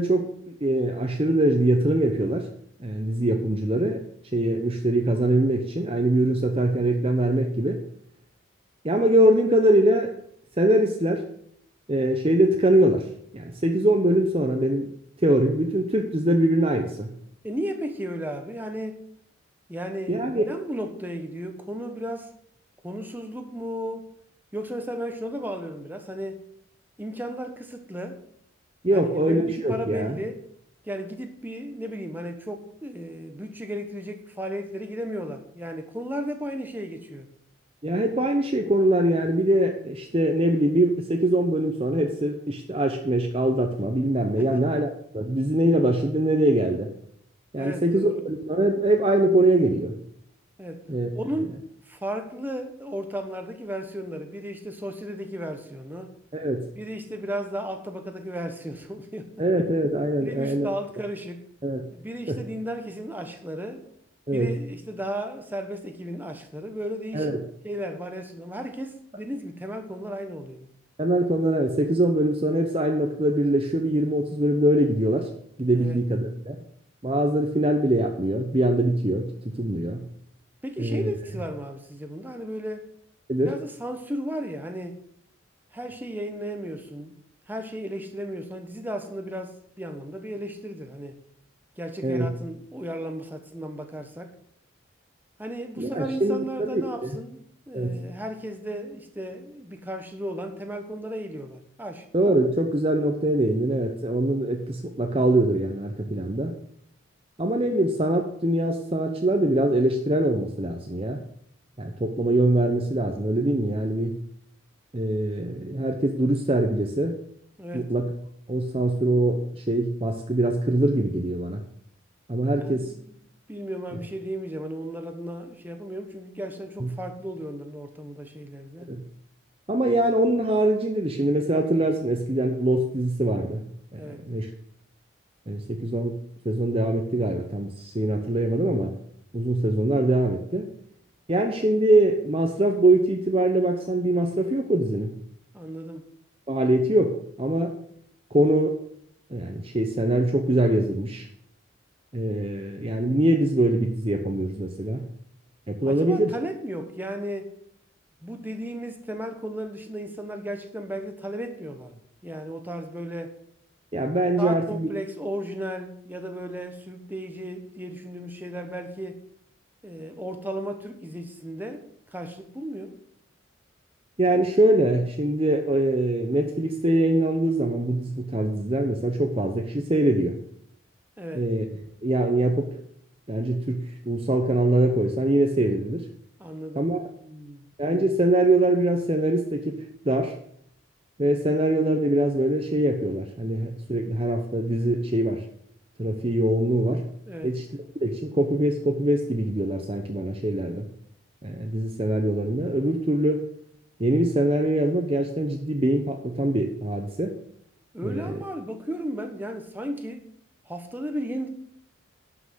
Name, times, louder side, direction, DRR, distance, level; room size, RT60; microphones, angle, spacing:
voice 1, 0.0-2.5 2.8-4.0 4.3-7.8 8.8-10.1 10.6-11.2 11.9-13.0 13.3-14.9 15.2-17.1 20.1-20.4 28.8-30.1 37.8-46.9 47.5-50.0 50.9-51.1 56.3-56.6 59.4-60.7 61.6-61.8 62.3-62.4 64.3-64.5 67.1-67.4 71.0-75.3 75.6-76.6 77.0-80.0 80.8-81.1 83.3-83.5 92.0-92.3 95.8-97.1 97.7-97.9 102.1-106.5 107.4-111.2 111.8-114.2 114.9-117.2 117.7-118.1 118.5-119.4 119.7-121.6 122.3-122.9 126.8-126.9 128.9-129.0 129.7-133.6 133.9-134.0 134.3-134.5 135.5-136.2 136.4-138.9 139.3-140.6 141.3-145.1 146.5-147.7 148.3-148.8 149.3-151.3 152.1-155.0 155.7-156.3 163.9-164.9 174.2-180.4 181.3-181.6 182.0-182.7 183.3-186.0 186.8-187.0 187.8-190.3 191.2-195.4 196.0-197.0 197.4-197.6 198.0-200.9 201.4-203.4 204.0-207.3 208.0-208.4, right 1 dB, 30° right, 4 dB, 0.9 m, -23 dB
voice 2, 17.4-19.0 19.7-22.3 22.8-24.0 24.5-26.4 27.0-28.2 28.9-30.4 30.8-37.3 44.4-44.6 47.6-48.2 50.6-50.9 51.1-56.1 56.8-59.3 60.2-61.4 61.9-63.9 64.3-67.3 67.6-70.7 75.8-76.0 80.6-82.9 83.4-85.0 85.7-87.1 87.5-91.2 91.8-94.3 95.4-102.0 117.6-117.9 122.6-123.1 123.5-128.9 134.0-134.2 145.5-146.1 155.8-157.5 158.2-163.4 164.4-169.2 169.8-173.0 181.2-181.5 186.4-186.9 187.2-187.7 197.3-197.5 207.9-210.3 210.6-211.5, equal, 10° right, 5 dB, 1.3 m, -34 dB
11.5 x 6.1 x 7.7 m, 0.66 s
head